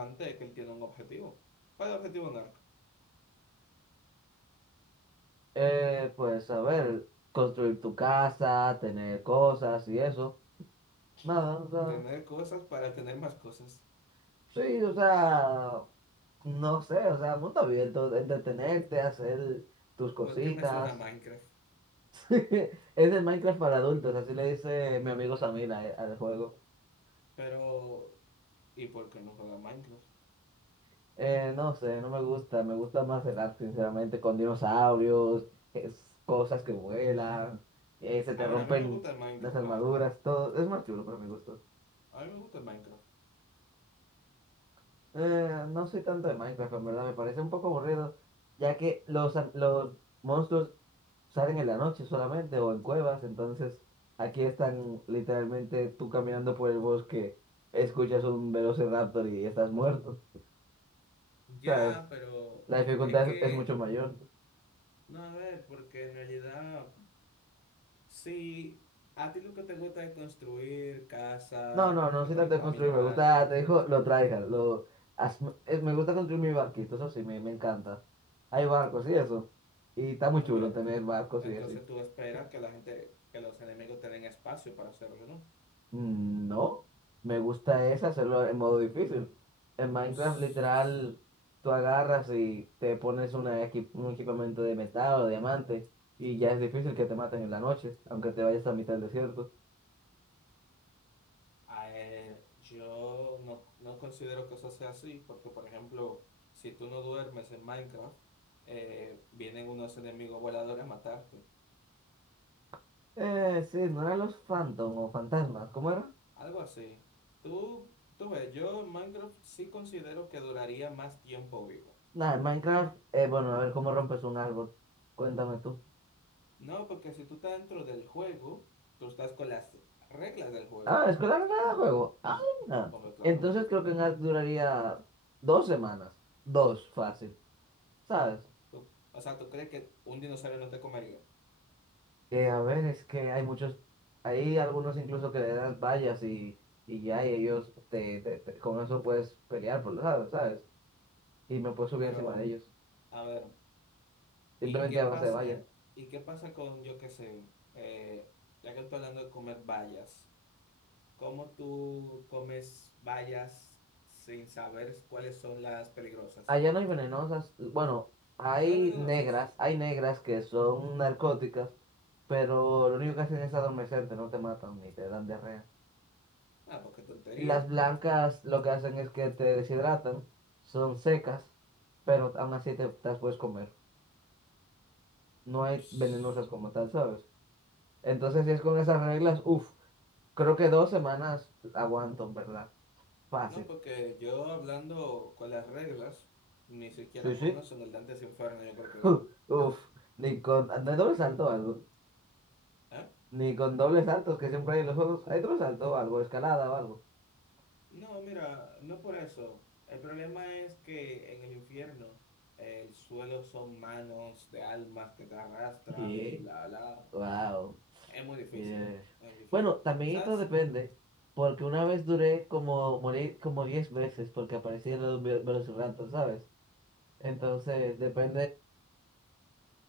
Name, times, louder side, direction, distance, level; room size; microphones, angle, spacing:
voice 1, 0.0-1.4 1.8-2.6 11.2-11.3 11.9-13.8 20.2-21.5 27.4-28.2 28.8-30.0 38.4-40.0 42.1-43.0 61.5-62.7 63.0-63.7 65.1-67.1 68.1-68.8 69.2-73.4 80.4-80.9 81.4-85.5 90.2-90.4 101.7-106.2 106.6-108.2 108.7-111.5 116.4-117.0 117.4-121.9 126.6-128.7 129.0-129.8 130.1-131.0 132.9-133.5 138.7-138.9 139.1-141.2 152.0-152.5 153.1-153.6 154.6-155.6 156.0-158.3 158.6-160.2 161.2-163.7 164.1-166.5 168.6-169.3 176.7-177.7 185.8-186.2 193.5-196.2 196.7-199.2 202.9-203.1 207.9-212.2 212.6-217.1 218.1-218.9 219.2-219.8 220.1-220.4, left 3 dB, 50° left, 0.4 m, -42 dB
voice 2, 5.6-7.0 7.3-10.3 11.2-12.0 14.5-15.8 16.4-19.6 20.0-20.9 22.1-26.5 31.2-35.4 35.7-35.9 36.3-37.6 38.0-39.0 39.4-41.6 45.1-48.1 48.6-49.9 50.2-50.7 51.3-53.7 54.2-57.3 57.7-60.2 61.7-61.9 62.7-64.2 71.7-74.8 75.2-78.0 78.5-79.4 80.0-81.8 85.9-86.8 87.2-89.3 89.8-91.1 91.6-95.8 96.2-99.5 113.2-116.1 122.1-124.7 125.2-125.8 130.9-132.9 133.2-135.0 135.4-136.1 136.5-137.3 138.1-138.4 142.3-143.7 144.2-146.5 146.9-147.6 147.9-150.6 151.5-152.6 154.6-155.5 166.5-168.0 168.4-171.7 172.3-175.6 177.4-180.2 180.7-181.4 182.1-183.7 185.5-187.2 188.0-189.7 190.4-191.4 191.7-192.7 193.3-193.6 197.2-197.5 199.0-199.2 199.5-199.8 200.2-201.8 203.3-207.0 216.0-216.4 217.1-217.7 218.5-219.0 219.5-220.9 221.4-226.4 227.2-228.5, right 1 dB, 20° right, 0.4 m, -30 dB
2.4 x 2.2 x 2.2 m
head